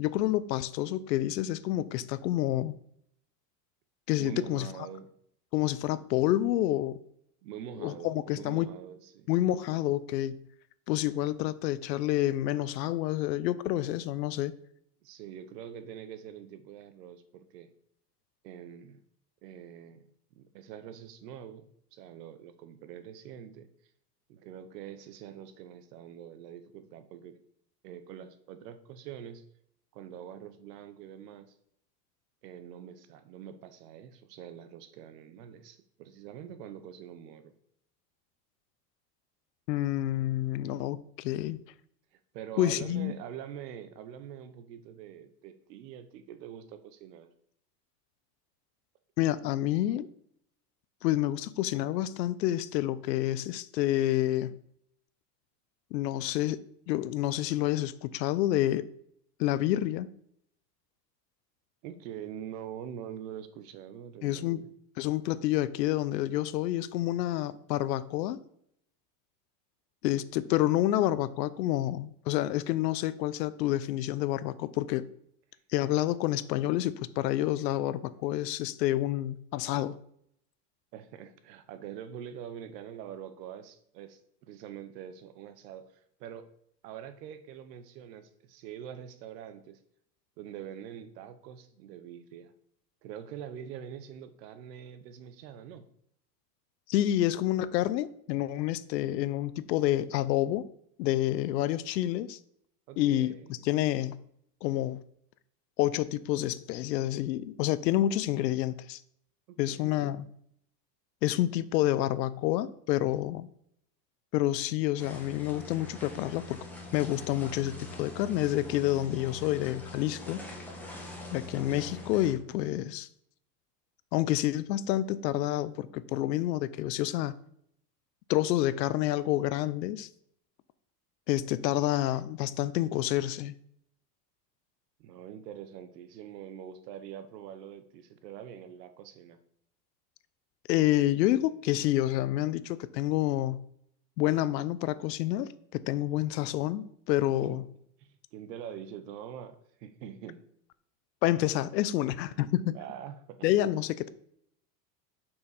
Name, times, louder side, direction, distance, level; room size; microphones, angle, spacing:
voice 1, 0.0-2.7 4.1-4.7 5.5-7.0 7.8-8.7 9.3-10.4 10.9-14.5 39.7-41.6 42.6-43.1 49.2-50.1 51.0-54.6 55.9-56.6 56.9-58.9 59.4-60.1 64.2-64.6 65.0-68.4 70.0-75.1 75.7-80.0 96.9-100.7 101.0-102.4 103.0-104.2 104.6-105.0 105.8-109.0 109.6-110.2 111.2-113.5 114.3-116.6 116.9-120.4 121.3-123.1 124.1-127.4 128.3-130.1 131.3-133.5 140.7-143.7 144.2-147.7 151.2-152.8 153.4-154.1, left 14 dB, 90° left, 0.6 m, -28 dB
voice 2, 4.2-5.1 7.4-9.3 15.0-17.7 18.4-19.0 19.4-21.7 21.9-23.7 24.3-27.4 27.8-29.4 29.9-31.5 32.4-37.5 42.3-47.3 61.8-64.5 80.9-86.5 86.8-89.8 90.4-92.5 93.0-95.9 102.9-103.6 109.5-110.1 135.0-139.4 147.4-147.6 148.0-150.4 152.7-153.5, right 9 dB, 75° right, 1.0 m, -44 dB
sound 1, 115.0-122.3, left 1 dB, 5° left, 1.3 m, -44 dB
5.6 x 4.7 x 4.9 m
supercardioid pair, 125°, 49 cm